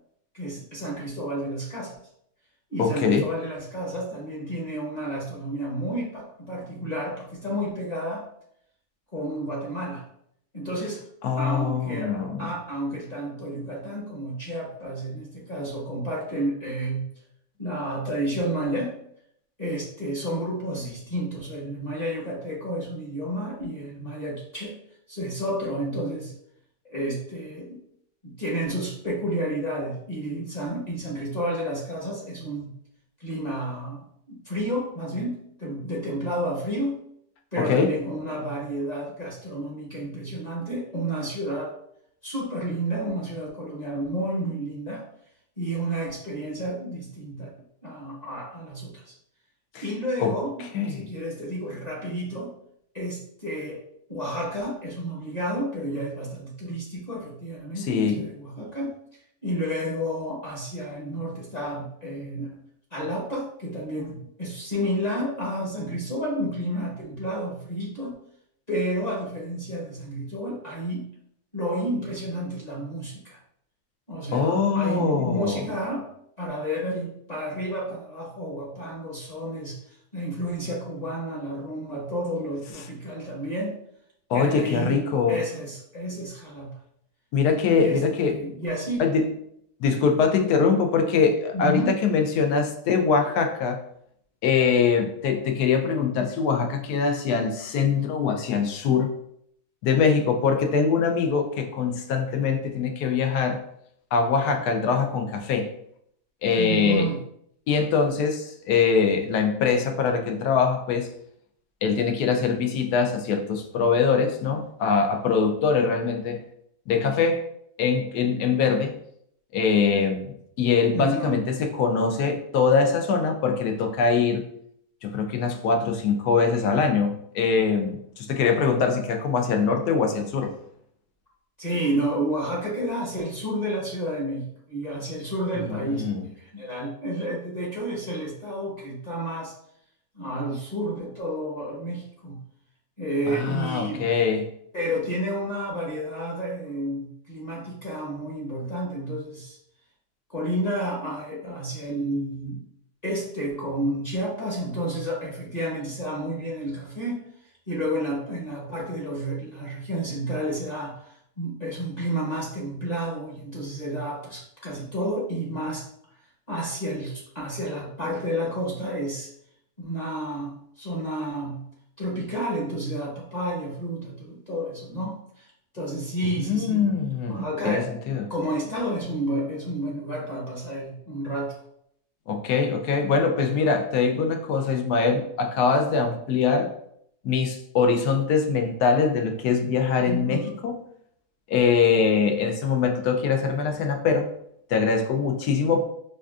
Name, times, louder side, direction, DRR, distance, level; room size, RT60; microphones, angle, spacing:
voice 1, 0.3-2.0 2.7-8.2 9.1-10.0 10.5-11.0 11.4-17.0 17.6-18.9 19.6-24.7 25.1-26.3 26.8-27.8 28.2-32.7 33.2-37.0 37.5-41.7 42.2-45.0 45.6-47.5 47.8-49.1 49.8-52.5 52.9-53.8 54.1-59.0 59.4-62.5 62.9-68.1 68.7-71.0 71.5-73.4 74.1-76.1 76.4-79.8 80.1-83.7 84.3-85.0 85.3-86.7 87.7-88.0 88.3-89.1 91.5-91.9 106.6-107.2 120.9-121.4 131.6-136.1 136.3-139.5 140.1-142.4 143.0-144.0 144.7-149.6 150.3-152.6 153.0-157.2 157.7-165.9 166.5-169.3 169.8-171.6 172.0-175.5 175.7-181.6 190.1-190.6, right 1 dB, 35° left, -4 dB, 0.8 m, -31 dB
voice 2, 2.8-3.3 11.2-12.5 37.6-37.9 49.7-49.8 50.2-50.3 50.7-51.0 57.8-58.2 74.3-75.6 84.3-85.4 87.3-88.4 89.0-89.3 89.8-93.8 94.4-99.2 99.8-103.6 104.1-105.7 106.4-107.1 107.7-111.1 111.8-116.4 116.9-117.4 117.8-118.9 119.5-120.3 120.6-124.4 125.0-130.5 135.6-136.2 143.3-144.4 176.4-178.2 182.3-186.7 187.2-190.8 191.5-194.3 194.7-195.8, left 5 dB, 90° left, 4 dB, 1.1 m, -23 dB
4.9 x 2.4 x 2.4 m, 0.70 s
omnidirectional pair, 1.6 m